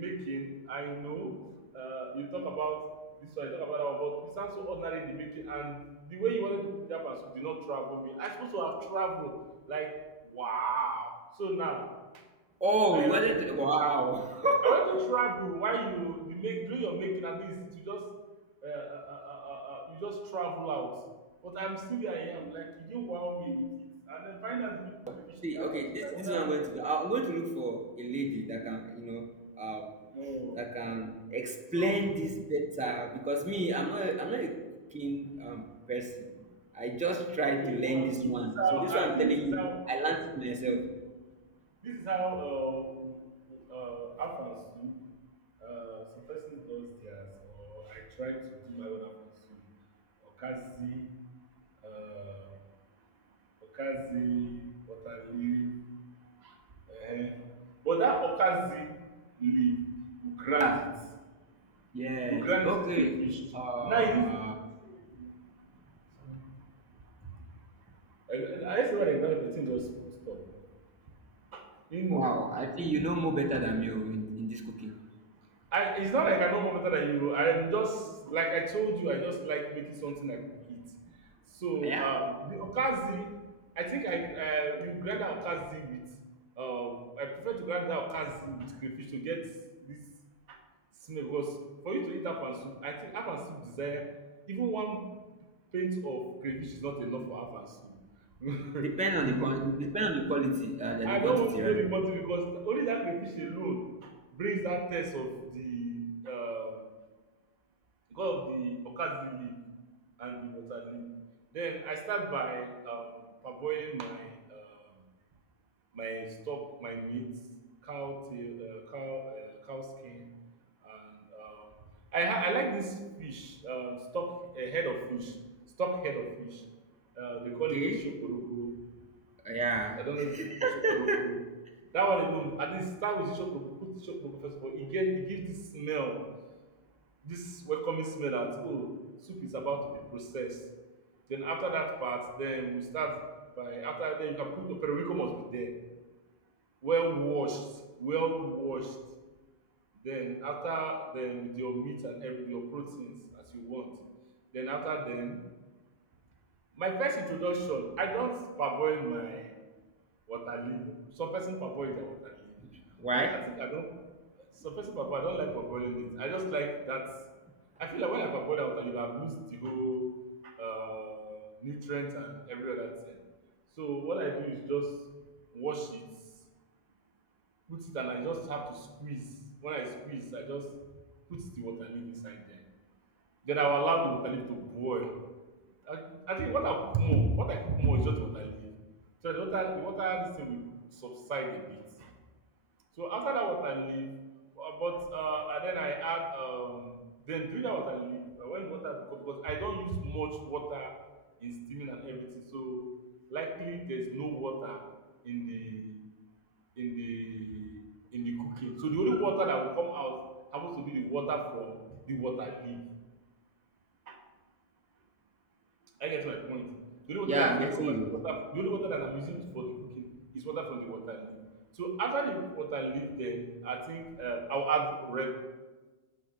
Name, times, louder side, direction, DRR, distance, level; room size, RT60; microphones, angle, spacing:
voice 1, 0.0-1.3 1.7-2.9 3.2-5.8 6.1-9.4 9.7-10.0 10.2-11.1 11.4-11.9 12.1-12.2 12.9-13.4 14.6-18.1 18.6-21.0 21.4-23.7 24.1-26.5 30.1-30.6 31.7-32.0 37.4-38.1 38.5-39.8 40.6-40.8 41.8-43.2 43.5-44.9 45.6-49.1 49.5-49.6 50.2-51.1 51.8-52.5 53.7-55.7 56.4-56.6 56.9-57.3 57.8-59.0 59.4-59.8 60.2-60.8 62.3-63.4 63.8-64.3 64.8-65.3 66.2-66.5 68.3-69.9 70.3-70.4 71.5-72.9 75.7-80.8 81.5-83.3 83.8-86.0 86.6-89.5 89.8-90.0 90.5-90.6 91.1-91.6 91.8-94.1 94.5-95.1 95.7-97.9 98.4-98.9 99.2-99.8 101.0-106.9 108.1-109.6 110.2-111.0 111.5-113.1 113.4-114.8 115.9-117.3 117.8-120.3 120.8-121.7 122.1-125.3 125.8-126.6 127.2-128.7 130.0-130.5 130.9-131.4 131.9-136.2 137.2-138.9 139.2-140.6 141.3-143.2 143.6-145.7 146.8-147.7 148.0-149.0 150.0-153.9 154.5-155.4 156.8-159.5 160.3-162.5 163.1-163.9 164.6-167.1 167.8-170.1 170.4-172.9 173.8-175.0 175.5-176.1 177.7-179.3 179.6-180.7 181.3-182.6 183.4-185.1 185.9-188.7 189.2-190.6 191.0-192.1 193.0-194.1 194.6-197.0 197.3-200.9 201.4-202.8 203.3-204.8 205.2-206.0 206.8-207.8 208.1-210.2 210.5-211.8 212.1-212.8 214.1-214.2 216.0-216.7 217.1-220.1 220.3-221.4 221.7-225.4, right 3 dB, 45° right, 3 dB, 0.8 m, -34 dB
voice 2, 12.6-14.8 25.1-29.9 30.5-34.6 34.9-36.4 36.7-40.8 60.6-60.8 61.9-63.1 63.5-64.5 72.1-74.9 81.8-82.1 98.8-101.8 127.7-128.0 129.4-131.3 163.0-163.4 217.3-218.2, right 2 dB, 10° right, 2 dB, 0.5 m, -31 dB
6.4 x 5.6 x 5.0 m, 1.2 s
omnidirectional pair, 1.1 m